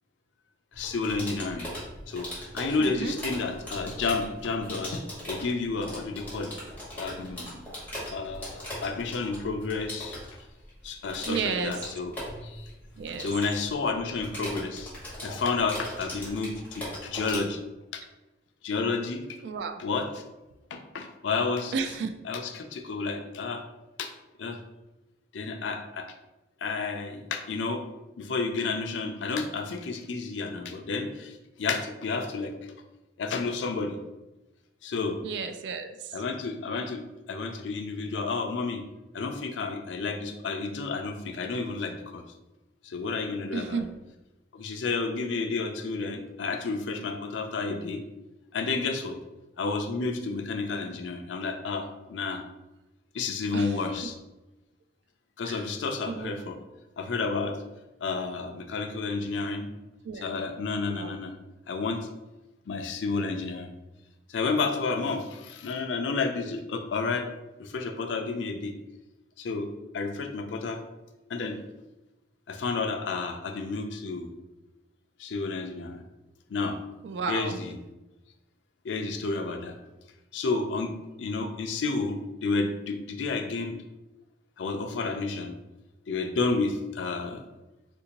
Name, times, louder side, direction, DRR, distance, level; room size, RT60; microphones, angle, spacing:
voice 1, 0.7-1.7 2.1-6.6 7.0-7.6 8.1-10.2 10.8-12.1 12.4-12.7 13.2-14.9 15.2-17.6 17.9-18.0 18.6-19.4 19.8-20.2 20.7-21.7 22.3-23.6 24.0-24.1 24.4-24.6 25.3-26.1 26.6-27.8 28.2-32.6 33.2-34.0 34.8-35.2 36.1-38.8 39.1-42.2 42.8-43.8 44.5-48.0 48.5-49.2 49.6-52.4 53.1-54.2 55.4-56.6 57.0-57.6 58.0-59.7 60.2-61.3 61.7-62.1 62.7-63.7 64.3-67.3 67.6-68.7 69.4-70.8 71.3-71.6 72.5-74.3 75.2-76.0 76.5-76.8 77.3-77.8 78.8-79.8 80.3-83.8 84.6-85.5 86.1-87.4, left 4 dB, 85° left, 6 dB, 0.4 m, -31 dB
sound 1, 0.7-17.4, left 1 dB, 10° left, 1.1 m, -40 dB
voice 2, 2.8-3.2 11.3-11.7 13.0-13.3 19.4-19.8 21.7-22.1 35.2-36.2 43.5-43.9 53.5-54.1 55.4-55.6 56.1-56.5 60.0-60.3 60.9-61.2 77.0-77.6, right 5 dB, 70° right, 7 dB, 0.3 m, -33 dB
3.5 x 2.6 x 2.9 m, 1.0 s
head